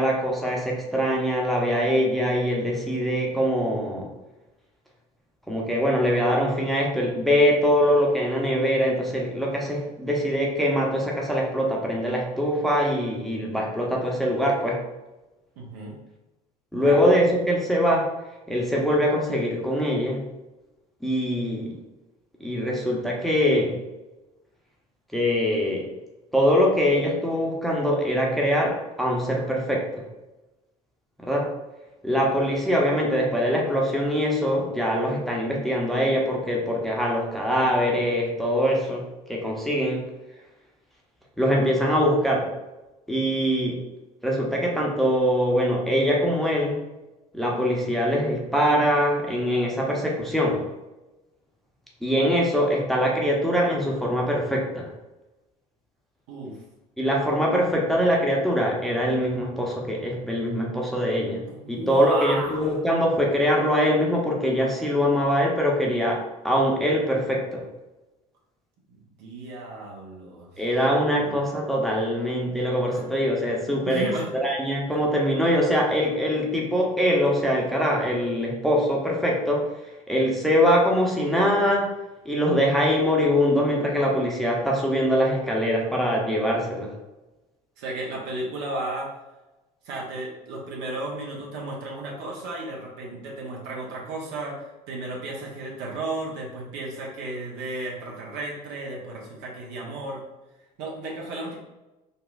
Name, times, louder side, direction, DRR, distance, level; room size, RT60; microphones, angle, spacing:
voice 1, 0.0-4.1 5.5-14.8 16.7-18.1 18.5-20.3 21.0-21.7 22.4-23.8 25.1-25.9 26.3-30.0 31.2-31.5 32.0-40.0 41.4-42.5 43.1-43.8 44.2-46.8 47.3-50.6 52.0-54.9 57.0-67.6 70.6-74.1 74.4-79.7 80.1-81.9 82.3-86.9, equal, ahead, -2 dB, 0.8 m, -23 dB
voice 2, 15.6-16.0 16.8-17.1 56.3-56.6 61.4-62.8 68.9-70.7 71.1-71.4 72.9-73.0 73.8-74.3 74.9-75.1 87.8-89.2 89.8-100.2 100.8-101.5, right 2 dB, 65° right, -2 dB, 1.0 m, -34 dB
4.0 x 2.4 x 2.4 m, 1.0 s
hypercardioid pair, 75°, 19 cm